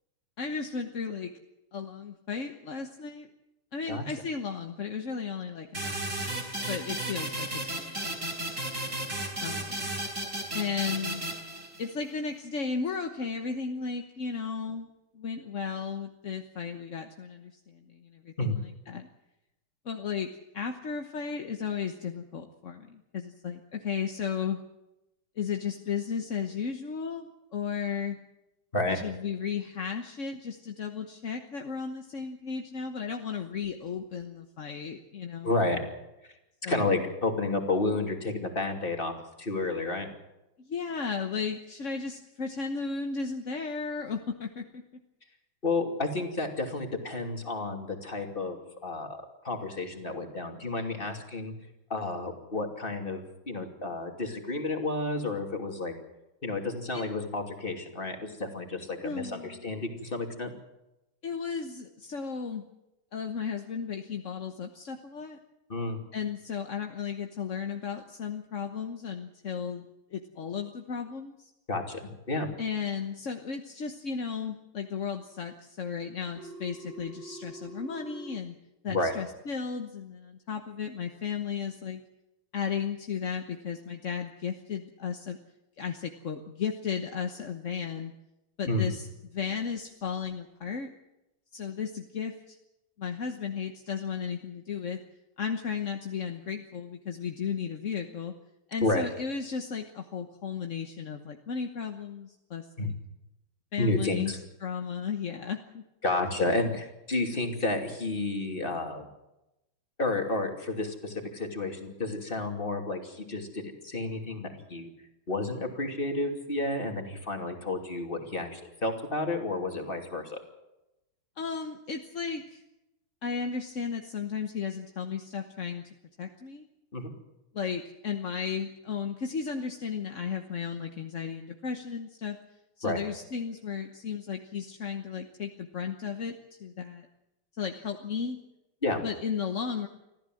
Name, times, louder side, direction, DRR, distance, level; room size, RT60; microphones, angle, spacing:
voice 1, 0.4-1.3 1.7-3.3 3.7-6.3 6.7-8.4 9.4-9.9 10.5-11.3 11.8-14.9 15.1-19.1 19.8-24.6 25.4-28.2 29.0-35.5 36.6-36.9 40.6-44.8 56.9-57.0 58.9-59.6 61.2-62.6 63.1-65.4 66.1-69.9 70.1-71.5 72.6-78.5 78.8-82.0 82.5-85.4 85.8-88.1 88.6-89.1 89.3-90.9 91.5-92.6 93.0-95.0 95.4-98.3 98.7-102.9 103.7-104.3 104.6-105.8 121.4-122.6 123.2-125.8 126.2-126.7 127.5-132.4 132.8-136.3 136.6-137.1 137.6-138.4 139.0-139.9, left 6 dB, 45° left, 4 dB, 1.2 m, -34 dB
sound 1, 5.7-12.1, right 1 dB, 35° right, 4.8 m, -34 dB
voice 2, 35.4-35.8 36.2-36.3 36.6-40.1 45.6-51.5 51.9-55.9 56.4-60.5 65.7-66.0 71.7-72.0 72.3-72.5 78.9-79.1 88.7-88.9 98.8-99.1 102.8-102.9 103.8-104.4 106.0-109.0 110.0-114.9 115.3-120.4 126.9-127.1 132.8-133.0 138.8-139.0, left 2 dB, 25° left, 3 dB, 2.8 m, -31 dB
Telephone, 76.4-78.4, right 1 dB, 70° right, 2.8 m, -44 dB
25.5 x 15.0 x 7.8 m, 0.94 s
omnidirectional pair, 2.4 m